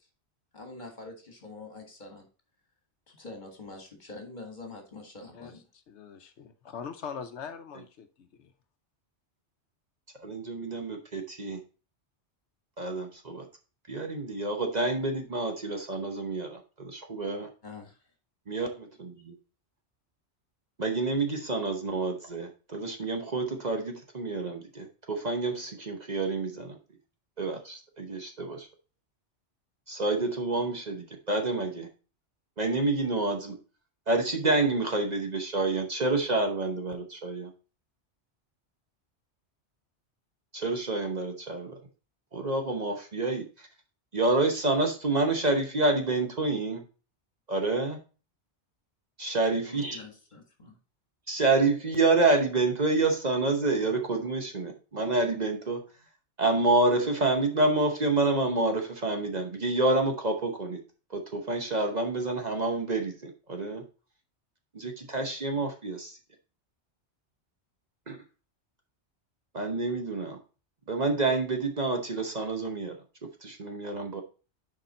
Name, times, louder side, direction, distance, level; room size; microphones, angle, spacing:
voice 1, 0.5-2.3 3.1-5.6 17.6-18.0 49.5-50.8, left 3 dB, 40° left, 1.8 m, -45 dB
voice 2, 5.9-8.5, left 6 dB, 75° left, 1.0 m, -42 dB
voice 3, 10.2-11.6 12.8-13.5 13.9-17.5 18.5-19.3 20.8-26.8 27.4-28.7 29.9-31.9 32.6-33.6 34.1-37.5 40.5-41.7 42.3-43.7 44.1-46.8 47.5-48.0 49.2-50.0 51.3-55.8 56.4-60.8 61.1-63.8 64.7-66.2 68.1-68.2 69.5-70.4 70.9-73.0 73.4-74.2, right 2 dB, 40° right, 0.9 m, -28 dB
6.6 x 5.1 x 4.0 m
omnidirectional pair, 1.2 m